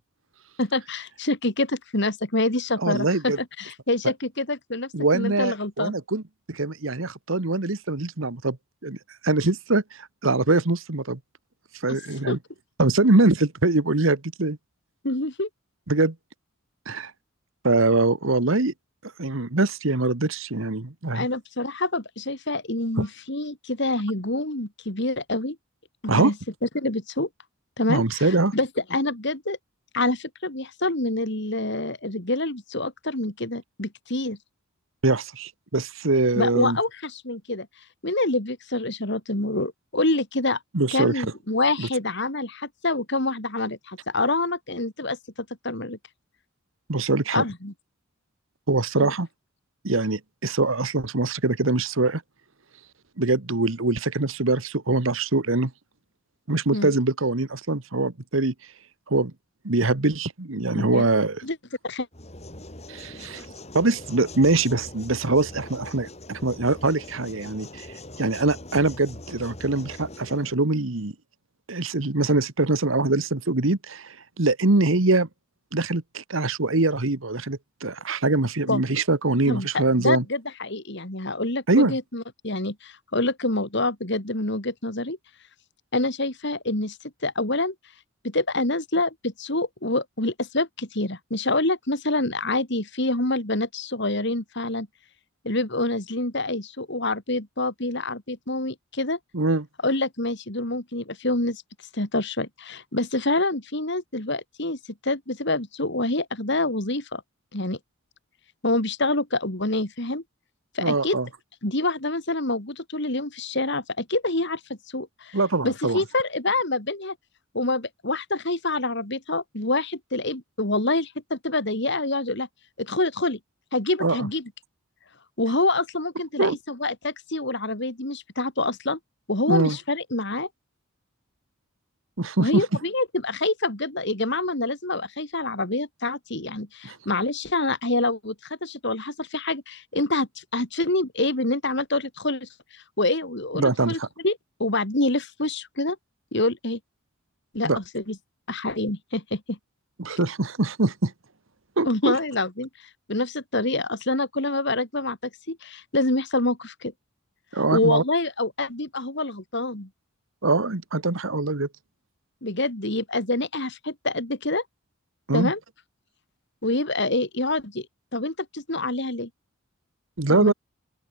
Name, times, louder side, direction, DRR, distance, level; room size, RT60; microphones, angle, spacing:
voice 1, 0.6-5.9 11.9-12.0 12.3-12.4 15.0-15.5 21.1-25.6 26.0-26.4 26.7-27.3 27.8-29.6 29.9-34.4 36.4-37.7 38.0-40.6 40.9-45.2 45.6-46.0 47.3-47.7 49.0-49.1 56.7-56.9 60.8-61.0 61.4-61.6 61.8-62.1 78.7-78.8 79.5-85.2 85.9-87.0 87.2-87.7 88.2-94.9 95.4-99.2 99.8-101.6 101.9-104.8 105.0-107.2 107.5-107.8 108.6-110.2 110.7-111.2 111.6-115.4 115.6-117.2 117.5-122.5 122.8-123.4 123.7-124.4 125.4-129.0 129.3-130.5 132.4-138.4 138.6-144.0 144.2-146.0 146.3-146.8 147.5-148.2 148.5-149.6 151.8-152.7 153.1-155.2 155.5-156.9 157.7-159.9 162.4-164.6 165.3-165.6 166.6-167.9 168.1-169.3 170.3-170.5, left 2 dB, 55° left, 3.8 m, -26 dB
voice 2, 2.8-3.4 4.9-6.2 6.5-8.6 8.8-9.0 9.2-11.2 11.8-12.4 12.8-14.6 15.9-16.1 16.9-17.1 17.6-18.7 19.2-21.3 23.0-23.1 26.1-26.3 27.9-28.5 35.0-36.8 40.7-41.3 41.8-41.9 46.9-47.4 48.7-49.3 49.8-52.2 53.2-55.7 56.5-58.5 59.1-59.3 59.6-61.4 62.9-63.5 63.7-67.9 68.2-71.1 71.7-75.3 75.7-80.2 81.7-81.9 99.3-99.7 110.8-111.3 115.3-116.0 124.0-124.3 126.4-126.5 129.5-129.8 132.2-132.6 136.8-137.0 143.6-144.1 147.6-147.8 150.0-151.1 151.8-152.2 157.5-158.0 160.4-161.7 165.3-165.5 170.2-170.5, right 2 dB, 70° right, 1.5 m, -23 dB
sound 1, 62.1-70.6, left 1 dB, 30° left, 7.8 m, -42 dB
open air
head